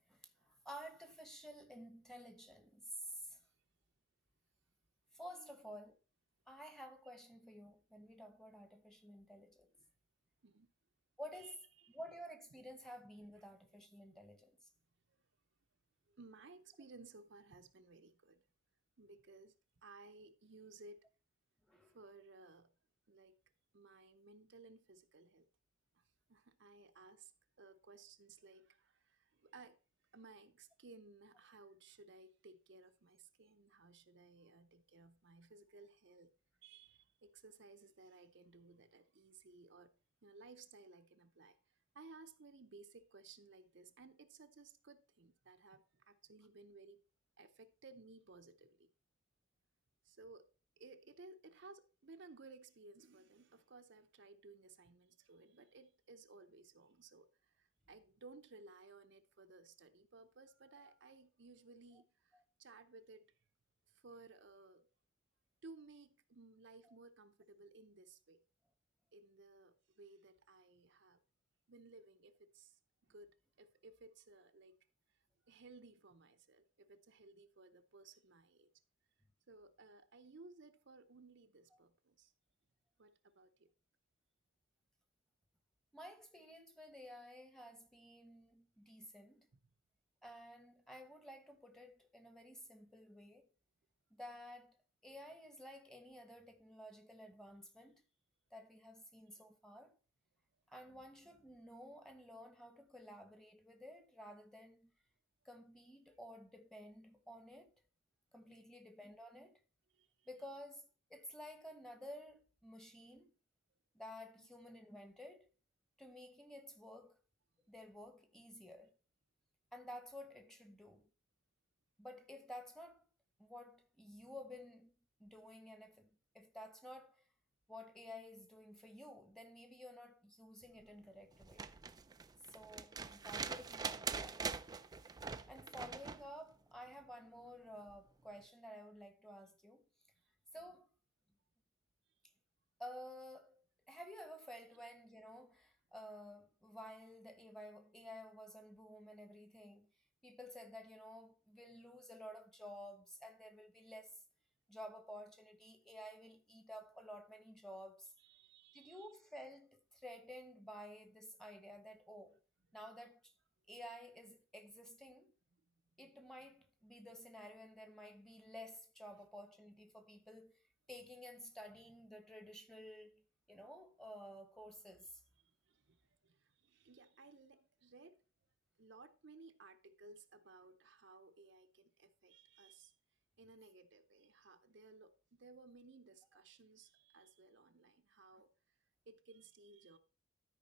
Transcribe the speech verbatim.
Artificial intelligence. First of all, I have a question for you when we talk about artificial intelligence. What is what your experience have been with artificial intelligence? My experience so far has been very good because I use it for uh, like my mental and physical health. I ask uh, questions like I, my skin, how should I take care of my skin? How should I uh, take care of my physical health? Exercises that I can do that are easy, or you know lifestyle I can apply. I ask very basic question like this, and it suggests good things that have actually been very affected me positively. So it, it is it has been a good experience for them. Of course, I've tried doing assignments through it, but it is always wrong. So I don't rely on it for the study purpose, but I, I usually chat with it for uh, to make mm, life more comfortable in this way, in the way that I have been living. If it's good, if if it's uh, like healthy for myself, if it's healthy for the person my age, so uh, I use it for only this purpose. What about you? My experience with A I has been decent, and I would like to put it in a very simple way that A I is like any other technological advancement that we have seen so far, and one should know and learn how to collaborate with it rather than compete or depend on it, completely depend on it, because it's like another machine that human invented to making its work their work easier, and that's what it should do. But if that's not what you have been doing, and if if that's not what A I is doing for you, then maybe you're not using it in correct way. So that was my advice. And following up, I have one more uh, question that I would like to ask you. So, uh, have you ever felt when, you know, uh, while the A I, A I was on boom and everything, people said that, you know, we'll lose a lot of jobs and there will be less job opportunity. A I will eat up a lot many jobs. Did you felt threatened by this idea that, oh, now that A I is existing, it might be the scenario and there might be less job opportunity for people taking and studying the traditional, you know, uh, courses. Yeah, I le- read lot many articles about how A I can affect us in a negative way. How there lo- there were many discussions as well online how it can steal jobs.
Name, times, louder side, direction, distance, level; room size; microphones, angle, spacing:
voice 1, 0.0-3.4 5.1-6.0 6.5-9.7 11.2-11.6 11.9-14.7 21.7-22.0 62.3-62.4 66.8-67.0 85.9-89.5 90.2-93.5 94.1-98.0 98.5-99.9 100.7-104.9 105.4-107.7 108.3-109.6 110.3-113.3 113.9-115.5 116.0-117.2 117.7-118.9 119.7-121.1 122.0-123.1 123.4-124.9 125.2-127.2 127.7-131.7 132.4-134.5 135.5-139.8 140.5-140.9 142.8-143.6 143.9-149.9 150.2-154.1 154.7-158.1 158.7-162.4 162.7-163.3 163.7-165.3 166.0-170.6 170.9-175.2, equal, ahead, 1.1 m, -53 dB
voice 2, 11.3-12.0 16.1-18.4 19.0-19.6 19.8-21.1 21.9-22.7 23.1-23.4 23.7-25.5 25.9-26.0 26.3-27.3 27.6-29.8 30.1-36.3 36.6-39.9 40.2-41.6 41.9-47.0 47.4-48.9 50.0-50.5 50.8-63.3 63.9-64.9 65.6-68.4 69.1-71.2 71.7-74.8 75.5-78.7 79.5-82.3 83.0-83.7 108.5-108.7 109.9-110.1 114.4-114.5 140.2-140.3 158.2-159.1 175.4-178.2 178.8-183.0 183.4-188.5 189.1-190.0, right 3 dB, 60° right, 0.7 m, -59 dB
sound 1, 131.4-136.3 137.9-138.0, right 5 dB, 20° right, 0.4 m, -44 dB
12.5 x 5.0 x 4.1 m
head